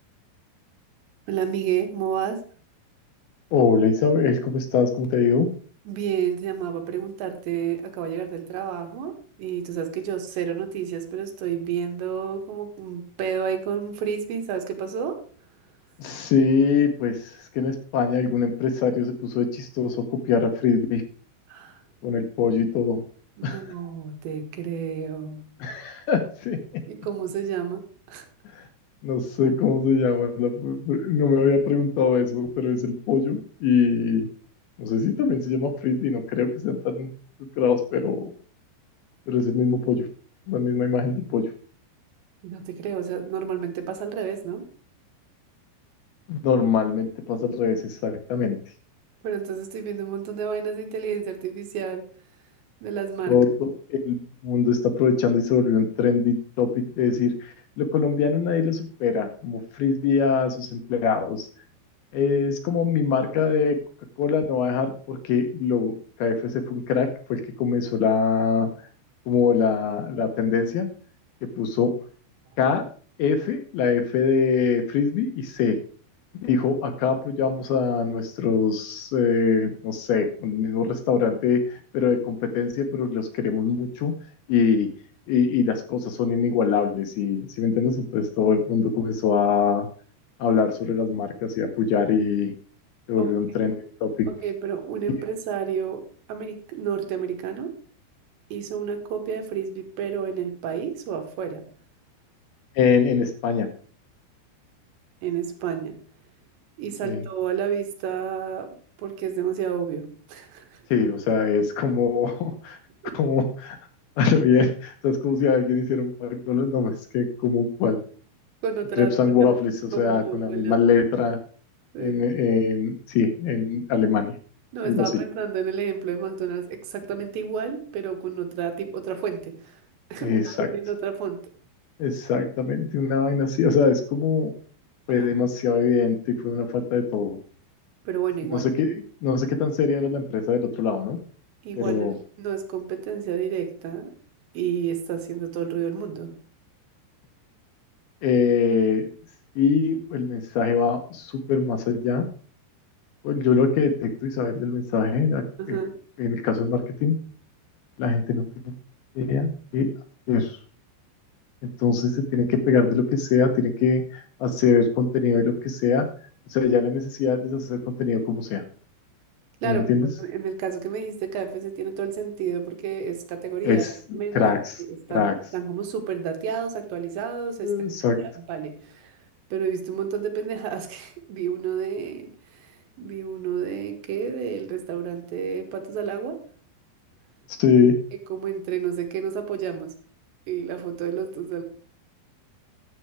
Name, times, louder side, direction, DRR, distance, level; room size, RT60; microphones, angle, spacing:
voice 1, 1.3-2.4 5.9-15.2 21.5-21.8 23.4-25.4 26.9-28.3 42.4-44.7 49.2-52.1 52.8-53.4 93.2-93.3 94.3-96.0 96.3-97.7 98.5-101.6 105.2-106.0 106.8-110.8 113.0-113.2 118.6-119.5 119.9-120.8 121.9-122.2 124.7-129.8 130.1-131.5 135.1-135.3 138.1-138.7 141.6-144.1 144.6-146.4 155.6-156.0 169.6-169.8 170.2-173.9 174.1-177.7 178.2-179.2 179.5-186.4 188.3-189.9 190.5-191.6, right 8 dB, 80° right, 5 dB, 3.7 m, -30 dB
voice 2, 3.5-5.5 16.0-20.0 20.3-21.0 22.0-23.0 23.4-23.6 25.6-26.8 28.6-28.7 29.0-34.3 34.8-37.1 37.6-38.3 39.3-40.1 40.5-41.4 46.3-48.6 53.3-61.5 62.1-63.8 64.2-68.7 69.3-70.9 71.6-71.9 72.6-72.8 73.2-75.8 76.4-84.1 84.5-84.9 85.3-89.9 90.4-92.5 93.1-94.3 102.8-103.7 107.0-107.2 110.9-112.8 113.1-113.8 114.2-118.0 118.9-121.4 122.0-124.3 124.8-125.1 130.2-130.7 132.0-134.5 135.1-137.4 138.5-141.2 141.8-142.1 148.2-149.1 149.6-152.3 153.2-155.8 156.2-157.2 158.0-158.7 159.2-159.9 160.3-160.6 161.6-166.1 166.5-168.6 169.6-170.1 173.6-174.7 175.1-175.3 177.6-178.2 187.5-187.9, left 5 dB, 75° left, 6 dB, 2.6 m, -23 dB
11.0 x 7.7 x 4.8 m, 0.42 s
omnidirectional pair, 5.1 m